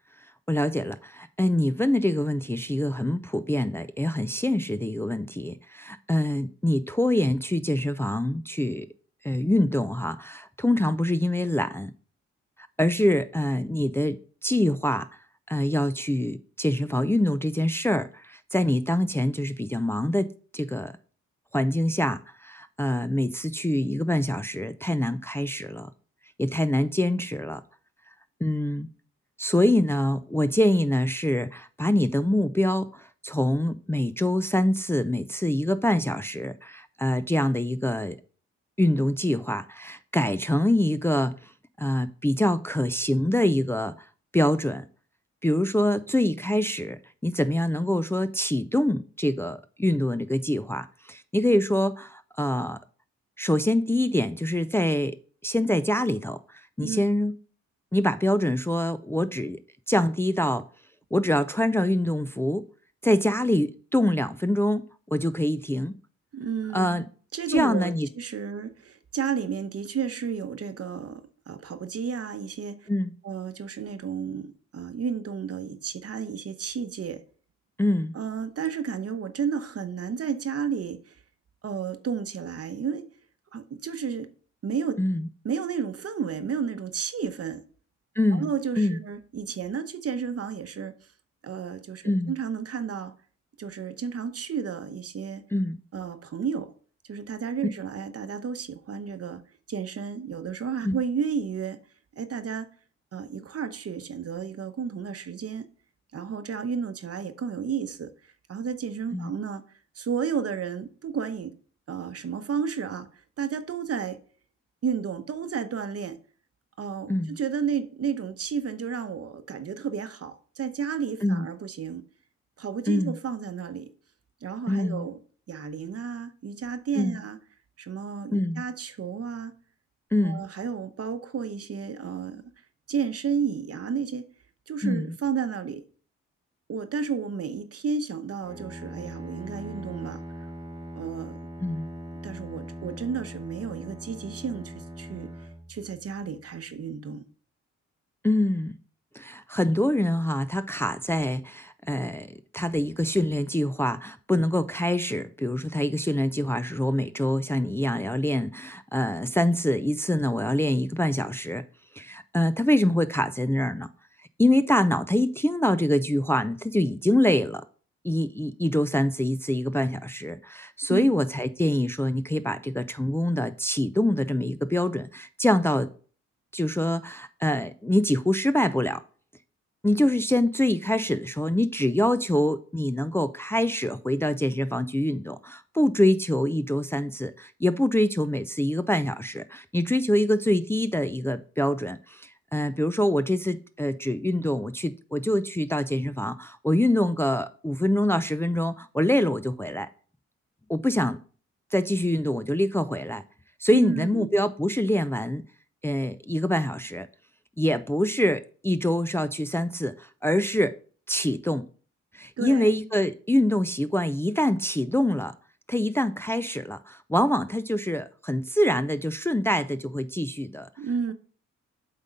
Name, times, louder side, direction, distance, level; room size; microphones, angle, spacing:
voice 1, 0.5-8.9 9.2-11.9 12.8-15.1 15.5-20.9 21.5-25.9 26.4-27.6 28.4-28.9 29.4-38.2 38.8-41.5 41.8-43.9 44.3-44.8 45.4-52.8 53.4-55.2 55.4-57.3 57.9-59.6 59.9-60.6 61.1-62.6 63.0-64.8 65.1-65.9 66.7-67.0 67.5-68.1 72.9-73.1 77.8-78.1 85.0-85.3 88.2-88.5 88.8-89.0 92.0-92.3 95.5-95.8 100.8-100.9 109.1-109.3 117.1-117.4 121.2-121.5 122.9-123.2 124.7-125.1 127.0-127.2 128.3-128.6 130.1-130.4 134.8-135.1 141.6-141.9 148.2-148.7 149.1-152.3 152.5-161.6 161.9-163.9 164.4-167.6 168.0-175.9 176.5-179.0 179.8-199.9 200.7-201.2 201.7-203.2 203.6-205.4 205.8-207.1 207.6-210.7 211.1-211.6 212.1-215.3 215.7-220.7, left 1 dB, 10° left, 0.5 m, -25 dB
voice 2, 66.3-67.1 67.3-72.9 73.2-77.2 78.1-81.2 81.6-83.1 83.5-84.3 84.6-85.0 85.4-87.6 88.3-90.9 91.4-93.1 93.6-95.4 95.9-96.7 97.1-99.4 99.7-101.8 102.1-102.7 103.1-105.7 106.1-108.1 108.5-109.6 110.0-111.5 111.9-114.2 114.8-116.2 116.8-122.0 122.6-123.9 124.4-125.2 125.5-127.4 127.8-129.5 130.2-132.4 132.9-134.3 134.7-135.8 136.7-140.2 140.9-141.4 142.2-145.3 145.7-147.2 170.9-171.1 203.7-204.3 212.4-212.7 220.8-221.1, right 7 dB, 55° right, 0.9 m, -32 dB
Bowed string instrument, 138.4-146.4, equal, 15° right, 1.6 m, -41 dB
8.0 x 3.7 x 5.4 m
supercardioid pair, 50°, 30 cm